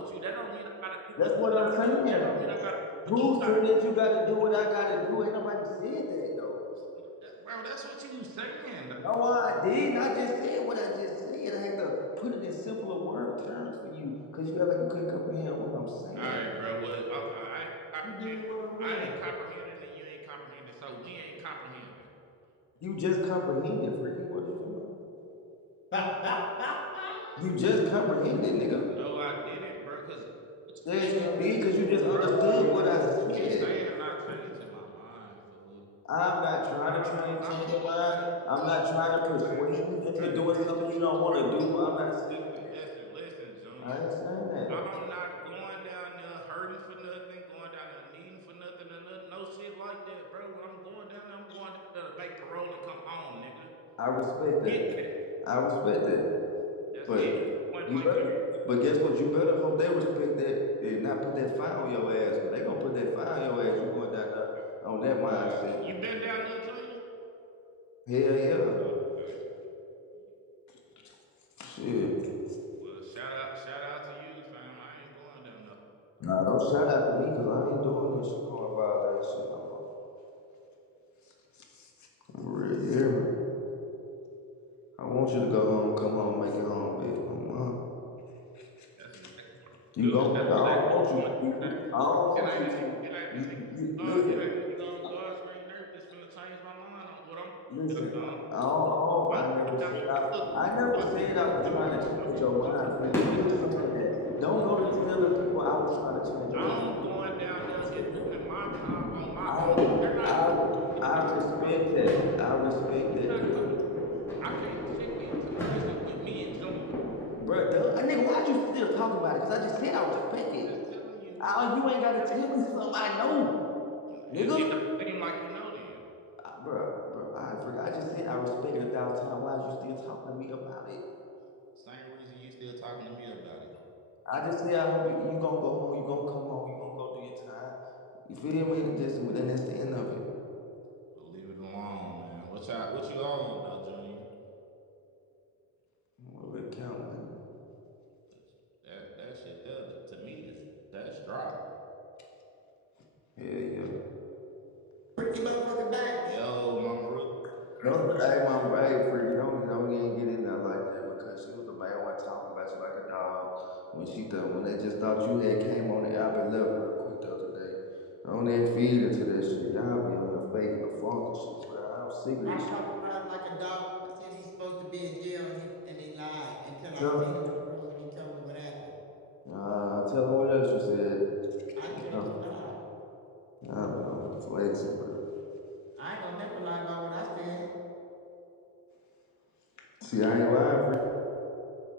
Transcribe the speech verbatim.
That's what I'm saying. Who said that you gotta do what I gotta do? Ain't nobody said that though. Bro, that's what you was saying. No, I did. I just said what I just said. I had to put it in simpler word terms for you because you felt like you couldn't comprehend what I'm saying. Alright, bro. Well, I, I, I, I ain't comprehending and you ain't comprehending, so we ain't comprehending. You just comprehended, freaky. What you doing? You just comprehended, nigga. No, I didn't, bro, because yes, you did, because you just understood what I said. You're saying I'm not changing my mind. I'm not trying to change your mind. I'm not trying to persuade you into doing something you don't want to do. I'm not saying that. Listen, listen, Junior. I ain't saying that. I'm not going down there hurting for nothing, going down there needing for nothing, or nothing, no shit like that, bro. I'm going down there, I'm going down there to make parole and come home, nigga. I respect that. I respect that. That's but, you better, but guess what? You better hope they respect that and not put that fire on your ass. If they gonna put that fire on your ass, you going down there on that mindset. You been down there too? Hell yeah. Shit. Well, shout out, shout out to you, fam. I ain't going down there. Nah, don't shout out to me because I ain't doing this shit going about that shit no more. I'm really here. I want you to go home, come home, make it home, bitch. Come on. You go. I don't want you. I don't want you. You look at it. Listen, I don't. I never said I never said I was trying to change your mind. Don't go to tell the people I was trying to change your mind. I'm going down there in my time on my own. I respect that. I respect that. Bro, duh, nigga, why'd you still talk about it? Because I just said I respect it. I, you ain't got to tell me something I know. Nigga. It ain't like you know then. Uh, bro, bro, I forgot. I just said I respect it a thousand times. Why'd you still talking to me about it? Same reason you still talking to me about it. I just said I hope you, you gonna go home, you gonna come home, you gonna go do your time. You feel me? And just, and that's the end of it. Leave it alone, man. What, y'all, what you on though, Johnny? What we count, man? That, that shit, that, to me, that's dry. Yeah, yeah. Freaky motherfucking back. Yo, my bro. No, hey, my bro, hey, freaky, don't, don't even get in there like that because she was the man one talking about you like a dog. When she thought, when they just thought you had came on the app and left real quick the other day. Don't even feed into that shit. Y'all be on the fake and the funk and shit, bro. I'm sick of this shit. I talk about like a dog. I said he's supposed to be in jail and he lied until I seen him. Uh, tell me what else you said. I can't oh. lie. I don't know. It's lazy, bro. I ain't gonna never lie about what I said. See, I ain't lying for you.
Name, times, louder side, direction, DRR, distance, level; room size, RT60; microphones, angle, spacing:
voice 1, 0.0-1.3 1.6-2.7 3.4-3.6 6.8-8.9 16.1-18.4 18.8-22.1 28.9-30.2 31.5-31.6 32.1-32.3 33.3-35.8 36.8-38.3 39.5-39.6 40.2-40.6 41.3-41.4 42.3-44.0 44.7-53.7 54.7-55.1 56.9-57.3 57.7-58.3 64.5-64.6 65.3-67.0 68.8-68.9 69.2-69.3 72.8-75.7 89.0-89.5 90.0-90.8 91.2-91.3 91.6-91.7 92.4-93.6 94.0-97.5 98.1-98.4 99.3-99.4 99.8-99.9 100.3-100.4 100.9-101.0 101.4-101.8 102.2-102.7 103.1-103.8 104.5-104.6 106.5-110.5 111.2-111.3 113.3-113.8 114.4-117.0 120.5-121.6 122.1-122.3 124.1-124.6 125.1-126.0 131.8-133.7 141.1-144.2 148.3-148.4 148.8-150.6 150.9-151.5 156.3-157.3, right 3 dB, 55° right, 2 dB, 1.4 m, -40 dB
voice 2, 1.2-2.4 3.1-6.6 9.0-16.4 22.8-24.8 27.4-28.9 30.8-33.7 36.1-38.2 38.5-42.7 43.8-44.7 51.5-51.6 54.0-54.8 55.5-56.2 57.1-57.4 57.9-58.3 58.6-64.5 64.8-65.8 68.1-68.8 69.3-69.4 71.6-72.2 76.2-79.8 82.3-83.3 85.0-87.7 89.9-93.0 93.3-94.4 97.7-98.1 98.5-100.3 100.5-104.1 104.4-106.8 107.9-108.2 109.5-109.9 110.2-110.7 111.0-113.7 117.4-120.7 121.4-123.5 124.3-124.6 126.4-131.0 134.2-137.7 138.3-140.2 146.2-147.3 153.4-153.9 157.8-163.5 163.9-167.7 168.2-172.6 177.0-177.2 179.4-181.2 181.9-182.3 183.6-185.2 190.0-191.0, left 3 dB, 55° left, 0 dB, 1.6 m, -29 dB
voice 3, 18.0-19.1 25.9-27.4 31.1-33.1, left 1 dB, 35° left, -2 dB, 2.0 m, -32 dB
sound 1, 100.4-117.4, left 1 dB, 5° left, 2.7 m, -34 dB
voice 4, 155.2-156.4 172.4-173.8 174.2-178.9 181.8-182.8 186.0-187.7, right 1 dB, 35° right, -2 dB, 2.1 m, -36 dB
15.0 x 6.7 x 4.6 m, 3.0 s
cardioid pair, 160°, 35 cm